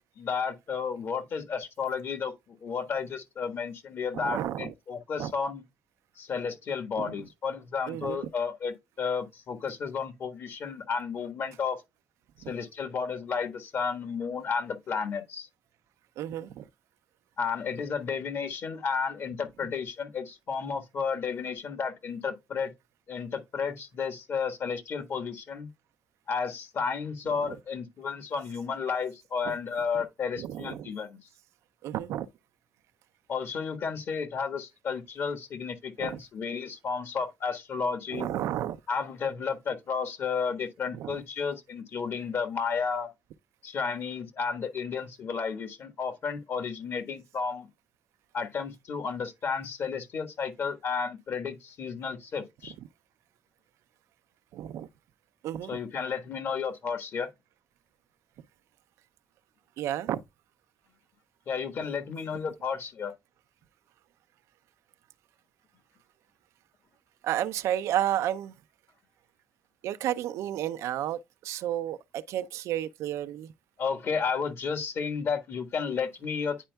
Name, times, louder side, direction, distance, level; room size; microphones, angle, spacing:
voice 1, 0.2-5.6 6.2-11.8 12.5-15.5 17.4-22.7 23.1-25.7 26.3-31.2 33.3-38.3 38.9-43.1 43.6-47.7 48.3-52.7 55.7-57.3 61.5-63.1 73.8-76.7, left 5 dB, 55° left, 1.4 m, -32 dB
voice 2, 4.1-4.7 5.2-5.3 7.0-7.1 7.9-8.2 12.4-12.5 16.2-16.7 27.5-27.6 29.5-29.6 30.4-30.9 31.8-32.3 36.0-36.2 38.1-38.8 40.9-41.2 54.5-54.9 55.4-55.7 59.8-60.2 67.2-68.5 69.8-73.5, right 12 dB, 85° right, 0.5 m, -32 dB
9.9 x 4.4 x 2.2 m
cardioid pair, 125°, 5 cm